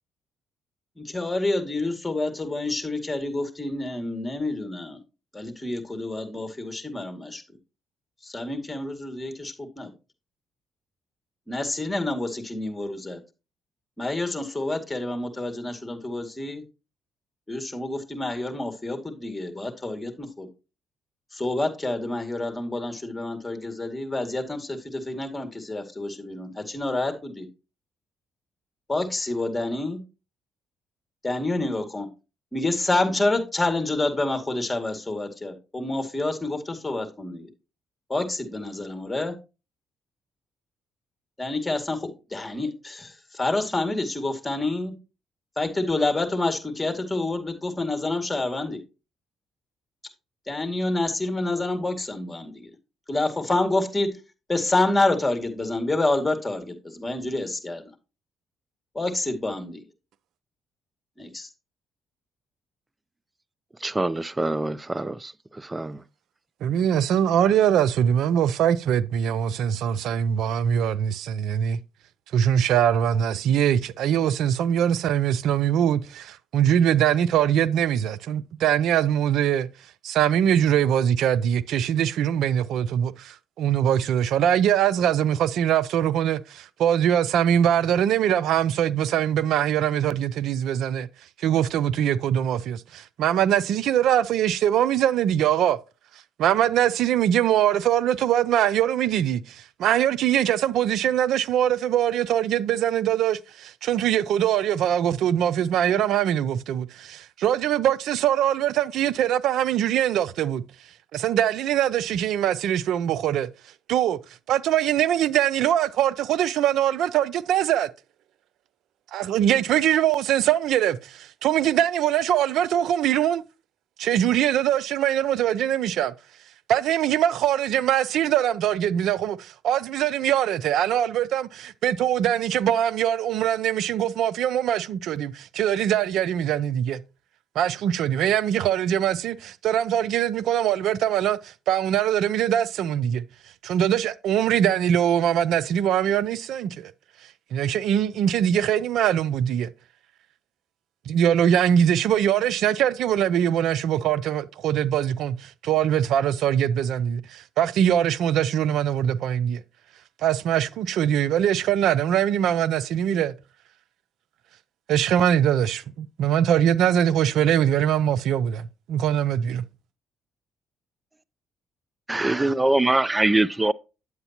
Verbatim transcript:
اینکه آریا دیروز صحبت رو با این شروع کردی گفتی نمیدونم ولی توی یک کده باید مافیا باشه برام مشکوک. صمیم که امروز روز یکش خوب نبود. نصیری نمیدونم واسه کی نیم وارو زد. مهیار جان صحبت کردی من متوجه نشدم تو بازی. دیروز شما گفتی مهیار مافیا بود دیگه باید تارگت میخورد. صحبت کرده مهیار الان بلند شدی به من تارگت زدی. وضعیتم سفیده فکر نکنم کسی رفته باشه بیرون. هرچی ناراحت بودی. باکسی با دنی دنیو نگاه کن میگه سم چرا چالش داد به من خودش اول صحبت کرد. خب مافیاست میگفت تو صحبت کن دیگه. باکسید به نظرم. آره دنی که اصلا خب دنی فراز فهمیدید چی گفتنی؟ فکت دولبت و مشکوکیت تو آورد بهت گفت به نظرم شهروندی. دنی و نصیر به نظرم باکسن با هم دیگه. تو لفافه هم گفتید به سم نرو تارگت بزن بیا به آلبرت تارگت بزن. من اینجوری اس کردم. باکسید با هم دیگه. نکست. چالش برای فراز بفرمایید. ببین اصلا آریا رسولی من با فکت بهت میگم حسین سام صمیم با هم یار نیستن. یعنی توشون شهروند هست. یک اگه حسین سام یار صمیم اسلامی بود اونجوری به دنی تارگت نمیزد چون دنی از موضع صمیم یه جورایی بازی کرد دیگه کشیدش بیرون بین خودت و اونو باکس رو داشت. حالا اگه از قضا می‌خواست این رفتار رو کنه بازیو از صمیم برداره نمیرفت همسایت با صمیم به مهیارم یه تارگت ریز بزنه که گفته بود تو یک و دو مافیاست. محمد نصیری که داره حرفای اشتباه میزنه دیگه. آقا محمد نصیری میگه معارفه حالا تو باید مهیار رو میدیدی. مهیار که یک اصلا پوزیشن نداشت معارفه به آریا تارگت بزنه داداش چون تو یک و دو آریا فقط گفته بود مافیاست. مهیار هم همینو گفته بود. راجع به باکس سارا آلبرت هم که یه ترپ همینجوری انداخته بود اصلا دلیلی نداشته که این مسیرش به اون بخوره. دو بعد تو مگه نمیگی دنیلو از کارت خودش تو من و آلبرت تارگت نزد یک بکیش با حسین سام گرفت. تو میگی دنی بلند شو آلبرت بکن بیرون. چه جوریه داداش؟ چرا من اینا رو متوجه نمیشم؟ بعد هی میگی من خارج مسیر دارم تارگت میزنم. خب آز میذاریم یارته. الان آلبرت هم به تو و دنی که با هم یار عمرن نمیشین گفت مافیا ما مشکوک شدیم که داری درگیری میزنی دیگه. مشکوک شدیم. هی هم میگی خارج مسیر دارم تارگتت میکنم. آلبرت هم الان بهونه رو داره میده دستمون دیگه چون داداش عمری دنیلو و محمد نصیری با هم یار نیستن که. اینا که این این که دیگه خیلی معلوم بود دیگه. دیالوگ انگیزشی با یارش نکرد که بلند بگه بلند شو با کارت خودت بازی کن تو آلبرت فراز تارگت بزن دیگه وقتی یارش موزش رو من آورده پایین دیگه. پس مشکوک شدی ولی اشکال نداره. اون رو می‌بینی محمد نصیری میره. عشق منی داداش به من تارگت نزدی خوشبلهی بودی ولی من مافیا بودم میکنمت بیرون. ببین آقا من اگه تو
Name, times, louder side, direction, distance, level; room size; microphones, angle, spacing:
voice 1, 1.0-5.0 5.3-7.4 8.2-9.9 11.5-13.2 14.0-16.6 17.5-20.5 21.3-27.5 28.9-30.0 31.2-32.1 32.5-37.5 38.1-39.3 41.4-45.0 45.6-48.8 50.5-52.7 53.1-54.2 54.5-57.8 58.9-59.8 61.2-61.5, left 2 dB, 15° left, 2.2 m, -28 dB
voice 2, 63.8-66.0 172.1-173.7, right 2 dB, 20° right, 0.5 m, -23 dB
voice 3, 66.6-71.8 72.3-79.7 80.0-91.1 91.4-95.8 96.4-110.6 111.1-113.5 113.9-114.2 114.5-117.9 119.1-123.4 124.0-126.1 126.7-137.0 137.6-143.2 143.6-146.9 147.5-149.7 151.1-159.6 160.2-163.3 164.9-169.6, right 10 dB, 75° right, 0.5 m, -22 dB
9.4 x 7.9 x 2.9 m
supercardioid pair, 65°, 0 cm